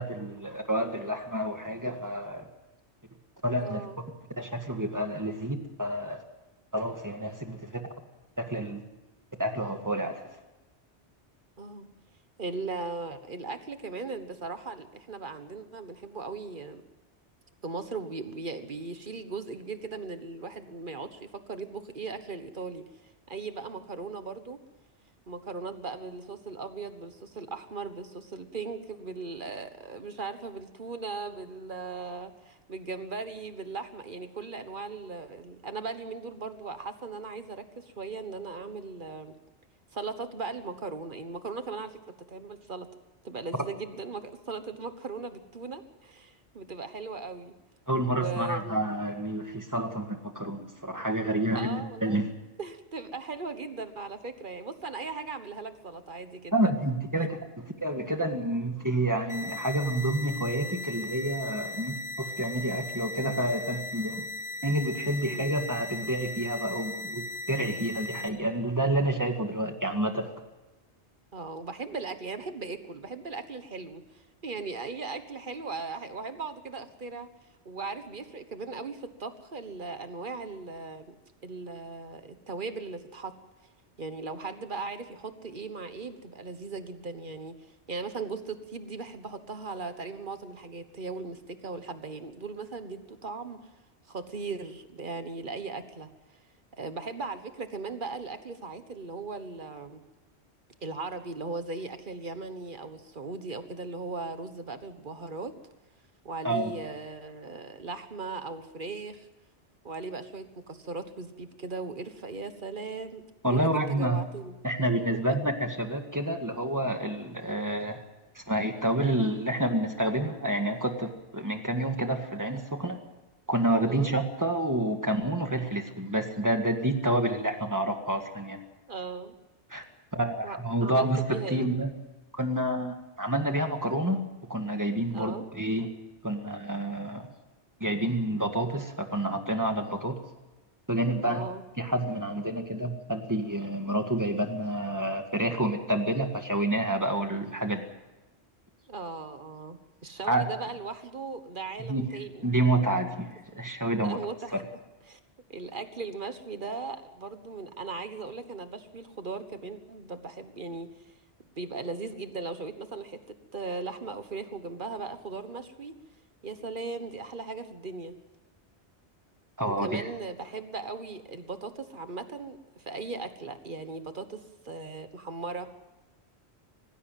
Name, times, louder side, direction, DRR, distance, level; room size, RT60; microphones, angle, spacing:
voice 1, 0.0-2.4 3.4-3.9 4.4-6.2 6.7-7.8 8.4-8.8 9.4-10.2 47.9-52.3 56.5-64.3 64.6-70.3 106.4-106.7 113.4-114.2 114.6-118.0 118.4-123.0 123.5-128.6 129.7-129.8 130.1-131.2 131.5-131.9 132.3-134.2 134.5-135.9 136.2-137.3 137.8-140.1 140.9-141.4 141.8-147.8 150.2-150.5 151.9-152.1 152.4-153.3 153.5-154.2 169.6-170.0, right 1 dB, 15° right, 5 dB, 1.8 m, -29 dB
voice 2, 3.6-4.0 11.6-11.9 12.4-16.8 17.6-24.6 25.3-39.3 39.9-42.0 42.3-42.9 43.2-47.5 48.1-48.8 51.5-52.2 52.6-56.7 65.2-65.6 71.3-77.3 77.6-81.1 81.4-83.3 84.0-93.7 94.1-96.1 96.8-100.0 100.8-105.5 106.2-109.3 109.8-114.5 123.8-124.1 128.9-129.3 130.4-131.8 135.1-135.4 141.3-141.6 148.9-152.5 154.0-154.6 155.1-155.2 155.5-161.2 161.5-163.2 163.5-165.9 166.4-168.2 169.6-175.7, right 4 dB, 45° right, 10 dB, 1.5 m, -38 dB
sound 1, 59.3-68.3, left 2 dB, 35° left, 1.9 m, -38 dB
19.0 x 15.5 x 9.2 m, 1.1 s
omnidirectional pair, 1.2 m